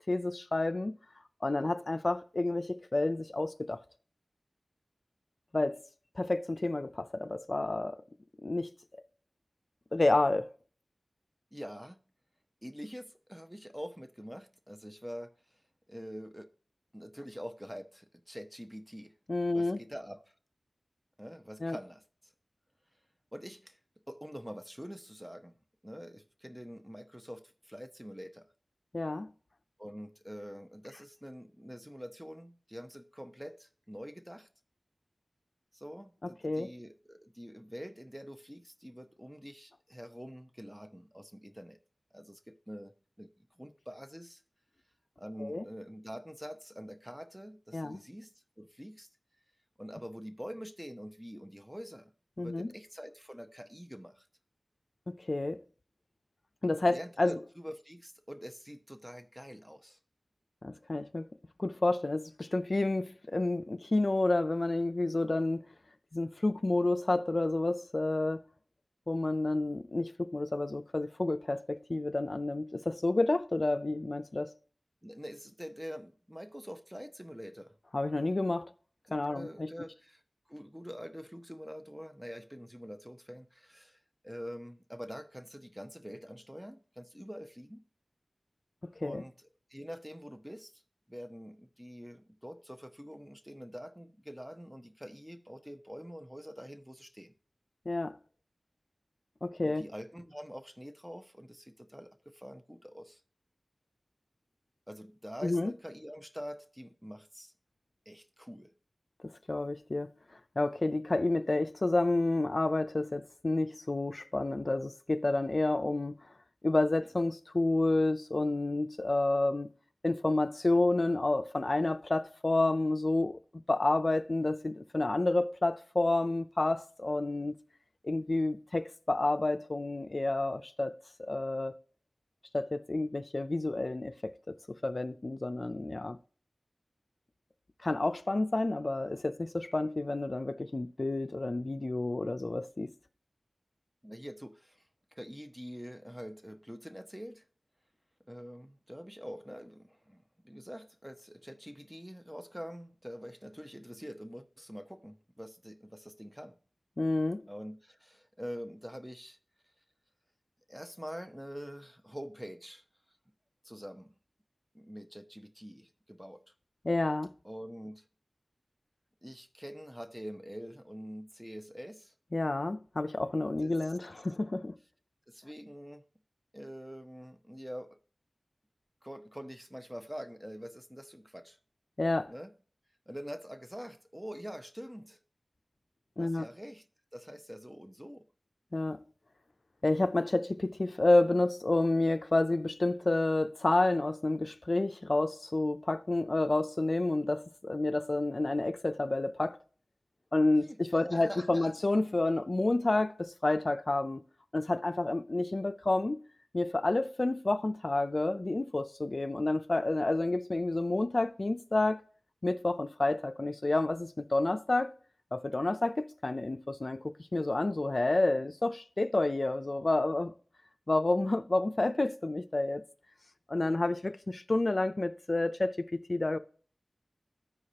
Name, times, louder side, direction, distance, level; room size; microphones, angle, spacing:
voice 1, 0.1-0.9 1.4-3.8 5.5-5.8 6.2-8.0 8.4-9.0 9.9-10.5 19.3-19.8 21.6-21.8 28.9-29.3 36.2-36.7 45.4-45.6 47.7-48.0 52.4-52.7 55.1-55.6 56.6-57.4 60.6-61.3 61.6-65.6 66.1-68.4 69.1-74.5 77.9-78.7 79.1-79.7 89.0-89.2 97.9-98.2 99.4-99.8 105.4-105.7 109.2-110.1 110.6-116.1 116.6-119.7 120.0-123.4 123.7-127.5 128.0-130.9 131.2-131.7 132.5-136.2 137.8-142.9 157.0-157.4 166.8-167.3 172.3-174.7 182.0-182.3 186.2-186.4 188.7-189.0 189.8-199.6 200.3-204.2 204.5-206.2 206.5-212.0 212.4-214.9 215.3-220.3 220.9-222.8 223.5-226.4, left 2 dB, 60° left, 0.5 m, -29 dB
voice 2, 11.5-12.0 12.6-15.6 15.9-16.5 16.9-19.1 19.5-20.3 21.2-22.3 23.3-23.8 24.1-25.6 25.8-28.5 29.8-34.5 35.7-41.8 42.1-44.4 45.2-49.1 49.8-52.1 52.4-54.3 56.8-60.0 75.0-77.7 79.1-80.2 80.5-87.9 89.0-90.8 91.1-97.3 99.6-103.2 104.9-107.5 108.1-108.7 144.0-147.4 148.3-156.6 157.5-159.4 160.7-162.8 163.6-164.1 164.7-166.4 167.4-168.0 169.2-172.1 173.6-173.9 175.3-176.0 176.5-178.0 179.0-181.6 182.3-182.5 183.1-185.2 186.2-186.9 187.1-188.3 200.6-201.7, equal, 10° right, 1.0 m, -45 dB
14.0 x 4.8 x 2.8 m
wide cardioid pair, 45°, 0 cm